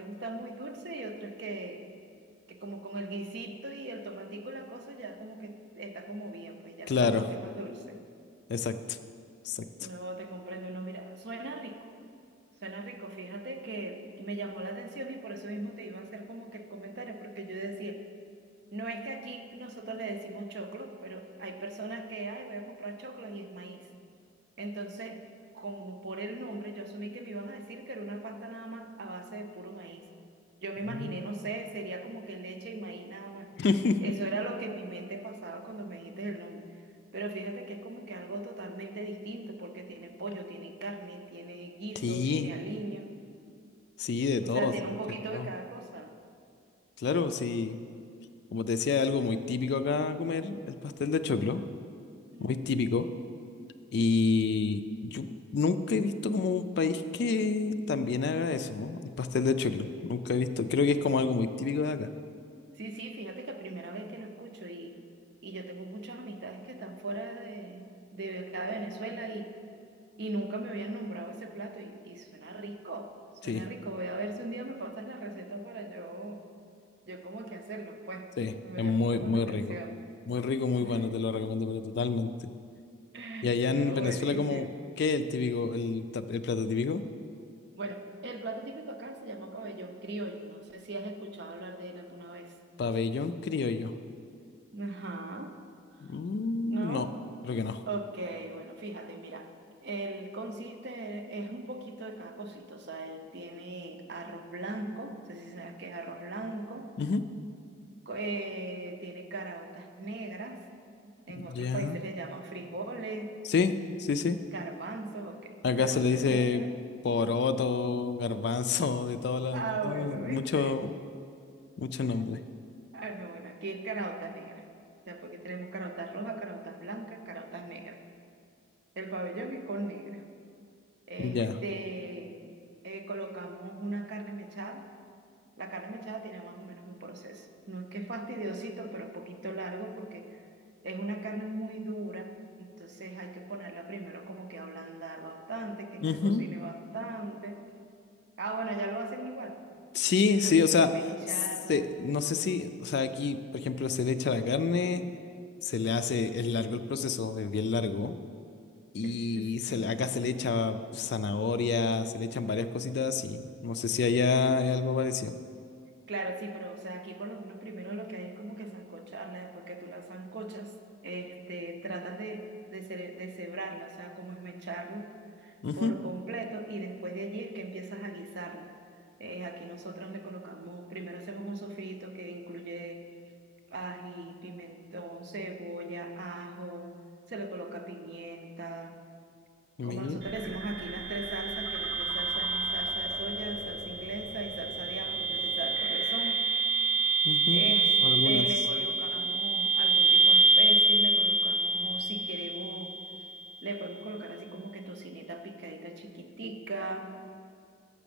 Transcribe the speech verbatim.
Está muy dulce y otras que, que como con el guisito y el tomatico y la cosa ya como que está como bien, pues ya no se Claro, siente más dulce. exacto, exacto. No, te comprendo, no, mira, suena rico, suena rico, fíjate que me llamó la atención y por eso mismo te iba a hacer como que el comentario, porque yo decía, no es que aquí nosotros le decimos choclo, pero hay personas que, ay, voy a comprar choclo y es maíz. Entonces, como por el nombre, yo asumí que me ibas a decir que era una pasta nada más a base de puro maíz. Yo me imaginé, no sé, sería como que leche y maíz nada más. Eso era lo que en mi mente pasaba cuando me dijiste el nombre. Pero fíjate que es como que algo totalmente distinto, porque tiene pollo, tiene carne, tiene guiso, tiene Sí, aliño. sí, de O sea, todo, tiene un de poquito de todo. cada cosa. Claro, sí. Como te decía, es algo muy típico acá comer el pastel de choclo. Muy típico. Y yo nunca he visto como un país que también haga eso, ¿no? El pastel de choclo. Nunca he visto. Creo que es como algo muy típico de acá. Sí, sí, fíjate que primera vez que lo escucho y, y yo tengo muchas amistades que están fuera de, de acá de Venezuela y, y nunca me habían nombrado ese plato y, y suena rico, suena rico. Sí, Voy a ver si un día me pasas la receta para yo, yo como que hacerlo, pues. sí. Me Es llamó muy, mucho la muy rico. atención. Muy rico, muy bueno. Te lo recomiendo, pero totalmente. Y allá en No, Venezuela, buenísimo. como, ¿qué es el típico, el, ta- el plato típico? Bueno, el plato típico acá se llama pabellón criollo. No sé si has escuchado hablar de él alguna vez. Pabellón criollo. Ajá. Mm, no, creo que ¿No? no. Ok, bueno, fíjate, mira, él consiste, es un poquito de cada cosito, o sea, él tiene arroz blanco, no sé si sabes qué es arroz blanco, Ujú. co- eh, tiene caraotas negras, en otros Ya. países le llaman frijoles, Sí, sí, sí. garbanzos, ok, Acá se le caraotas negras. dice poroto, garbanzo, de todas las, Ah, bueno, tengo mucho, ¿viste? mucho nombre. Ah, no, bueno, aquí es caraotas negras, o sea, porque tenemos caraotas rojas, caraotas blancas, caraotas negras. El pabellón es con negro. Ya. Este, eh, colocamos una carne mechada. La carne mechada tiene más o menos un proceso. No es que es fastidiosito, pero un poquito largo porque es una carne muy dura. Entonces hay que ponerla primero como que a ablandar bastante, que se Ujú. cocine bastante. Ah, bueno, ya lo hacen igual. Sí, sí, o Se sea, puede se- echar. no sé si, o sea, aquí, por ejemplo, se le echa la carne, se le hace, es largo el proceso, es bien largo, y se le- acá se le echa zanahoria, se le echan varias cositas así. No sé si allá es algo parecido. Claro, sí, pero o sea, aquí por lo menos primero lo que hay es como que sancocharla, después que tú la sancochas, este, tratas de, de, ce- de cebrarla, o sea, como esmecharla Ujú. por completo y después de allí es que empiezas a guisarla. Eh, aquí nosotros le colocamos, primero hacemos un sofrito que incluye ají, pimentón, cebolla, ajo, se le coloca pimienta, como Mira. nosotros le decimos aquí las tres salsas, que las tres salsas es salsa de soya, salsa inglesa y salsa de ajo, no sé si sabes cuáles son. Ujú. Este, le Algunas. colocamos algún tipo de especies, le colocamos, si queremos, le podemos colocar así como que tocineta picadita chiquitica,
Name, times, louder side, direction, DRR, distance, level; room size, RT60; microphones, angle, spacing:
voice 1, 0.0-1.8 2.5-8.0 9.8-11.9 12.6-18.0 18.7-23.9 24.6-25.2 25.5-30.1 30.6-33.5 34.0-36.6 37.1-43.1 44.4-46.1 52.3-53.1 60.0-60.3 62.7-65.0 65.4-69.5 70.2-73.1 73.4-76.5 77.1-78.3 78.6-80.0 80.8-81.0 83.1-84.7 87.1-87.2 87.8-92.6 94.7-95.6 96.0-96.1 96.6-97.2 97.9-99.5 99.8-106.9 108.1-110.6 111.0-113.3 114.5-116.7 119.5-120.7 122.9-124.6 125.0-128.0 129.0-130.2 131.1-132.6 132.8-134.9 135.6-140.4 140.8-142.3 142.6-147.6 148.4-149.6 150.2-151.9 159.0-160.1 166.1-170.7 171.0-172.4 172.7-175.1 175.4-178.7 179.2-183.0 183.7-186.9 187.3-189.0 189.8-196.4 197.5-198.0 198.2-202.9 203.6-207.1, right 2 dB, 55° right, 6 dB, 0.6 m, -39 dB
voice 2, 6.9-7.3 8.5-9.0 9.5-9.7 30.9-31.2 33.6-34.0 42.0-42.5 44.0-44.7 45.3-45.5 47.0-47.8 48.5-51.6 52.4-53.1 53.9-55.3 55.5-62.1 73.5-73.6 78.4-78.5 78.8-79.7 80.3-82.5 83.4-84.7 85.0-87.0 92.8-93.9 96.0-97.1 97.5-97.8 107.0-107.2 111.4-112.0 113.5-114.4 115.6-116.6 117.0-120.9 121.8-122.4 131.2-131.6 146.0-146.4 149.9-150.9 151.7-155.0 155.6-158.1 158.9-165.3 175.6-175.9 189.8-190.2 197.2-197.6 198.0-198.4, left 4 dB, 55° left, 11 dB, 0.3 m, -28 dB
sound 1, 190.2-203.2, right 3 dB, 80° right, 1.0 m, -26 dB
6.7 x 6.0 x 6.9 m, 2.3 s
head